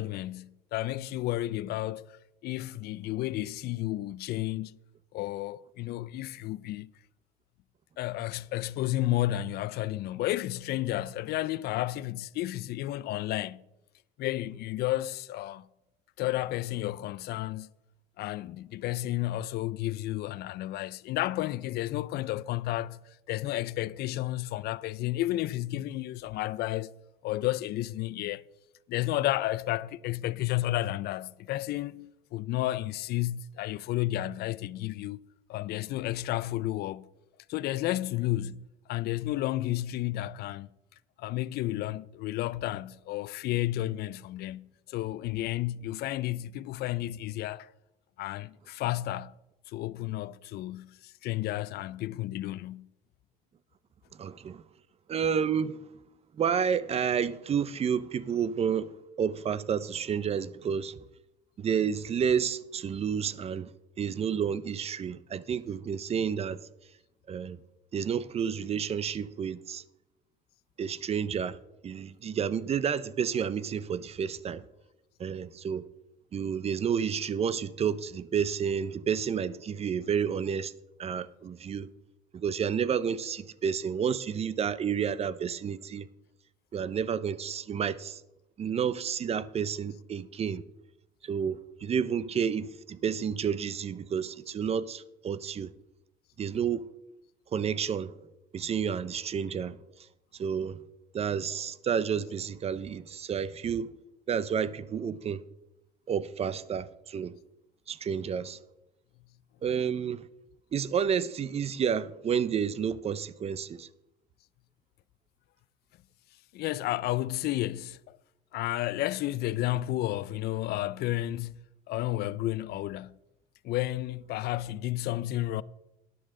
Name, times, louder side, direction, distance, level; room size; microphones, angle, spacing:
voice 1, 0.0-2.1 2.4-4.7 5.1-6.9 8.0-13.6 14.2-15.7 16.2-17.7 18.2-23.0 23.3-26.9 27.2-28.4 28.9-35.2 35.5-37.1 37.5-40.7 41.2-47.7 48.2-49.3 49.7-52.9 116.5-118.2 118.5-121.5 121.9-123.2 123.6-125.6, left 15 dB, 70° left, 0.4 m, -32 dB
voice 2, 54.1-54.6 55.1-55.8 56.4-61.0 61.6-63.7 64.0-66.6 67.3-67.6 67.9-69.8 70.8-71.6 71.8-74.6 75.2-75.9 76.3-80.7 81.0-81.9 82.3-86.1 86.7-88.2 88.6-90.6 91.2-95.7 96.4-96.9 97.5-98.1 98.5-99.8 100.3-100.8 101.1-103.9 104.3-105.4 106.1-107.3 107.9-108.6 109.6-110.2 110.7-113.9, right 7 dB, 35° right, 0.6 m, -30 dB
13.0 x 10.0 x 3.7 m
cardioid pair, 110°, 17 cm